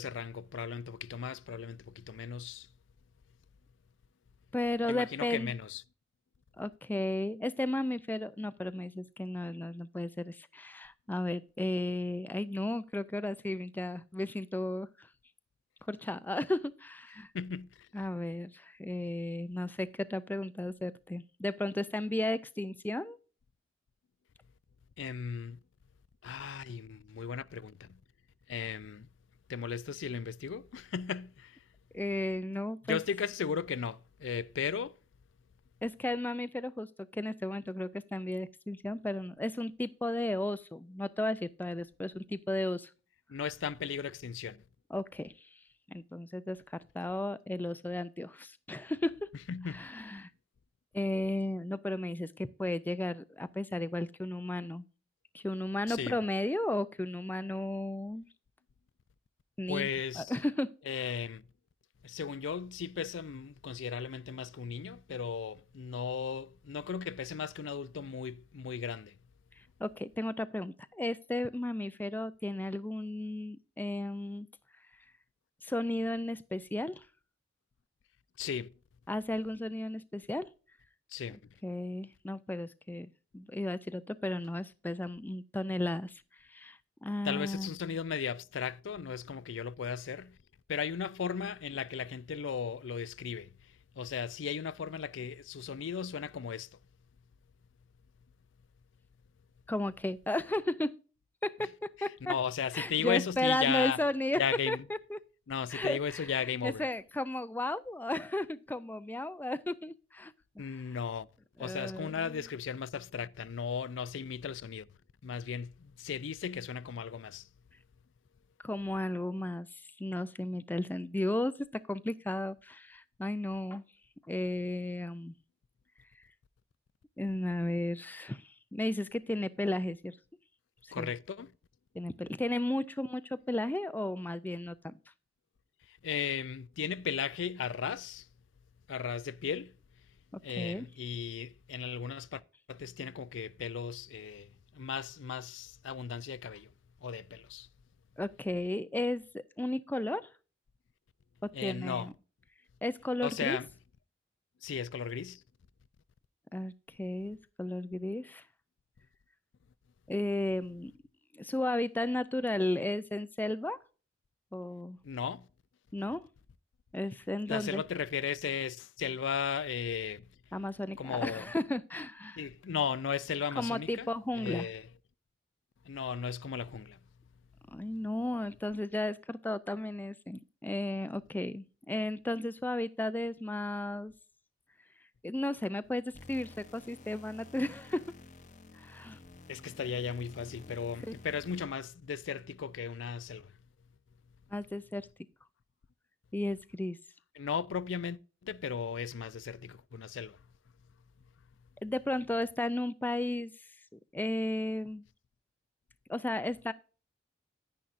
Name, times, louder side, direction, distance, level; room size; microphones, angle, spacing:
voice 1, 0.0-2.7 4.9-5.8 17.3-17.7 25.0-25.6 26.2-28.0 28.5-29.1 29.5-31.6 32.8-35.0 43.3-44.6 49.5-49.8 55.9-56.2 59.7-60.4 60.9-61.4 62.0-69.2 78.4-78.7 81.1-81.4 87.2-90.4 90.7-93.5 94.0-96.7 102.2-104.0 104.4-104.8 105.5-106.8 110.6-111.3 111.6-114.9 115.2-117.5 130.9-131.5 135.9-138.3 138.9-139.7 140.4-142.4 142.7-146.7 147.0-147.7 151.5-152.1 153.2-153.7 154.6-155.4 165.0-165.4 167.5-170.3 171.0-171.5 172.4-174.1 174.4-174.9 175.9-177.0 189.5-193.5 197.4-200.4, left 7 dB, 85° left, 0.4 m, -36 dB
voice 2, 4.5-5.5 6.6-15.1 15.9-17.3 17.9-23.2 31.9-33.0 35.8-42.9 44.9-45.6 45.9-49.3 49.7-50.3 50.9-54.9 55.3-58.3 59.6-59.9 60.2-60.7 69.6-74.5 75.6-77.1 79.1-80.5 81.6-86.2 86.5-87.7 99.7-100.9 101.4-102.4 102.7-104.4 104.7-105.2 105.7-110.8 111.6-112.4 118.6-123.8 124.3-125.3 127.2-130.2 130.8-131.1 131.9-135.0 140.3-140.9 148.2-150.3 151.4-152.1 152.8-153.6 156.5-158.4 160.1-160.9 161.3-163.8 164.5-165.0 165.9-166.2 166.9-167.8 170.5-172.4 173.6-174.7 177.7-184.1 185.2-188.1 188.7-189.2 191.1-191.2 194.5-195.1 196.3-197.0 201.8-203.7 204.1-205.0 206.1-206.7, left 1 dB, 10° left, 0.3 m, -34 dB
sound 1, 186.1-191.9, left 2 dB, 40° left, 0.7 m, -53 dB
10.0 x 9.8 x 2.5 m
head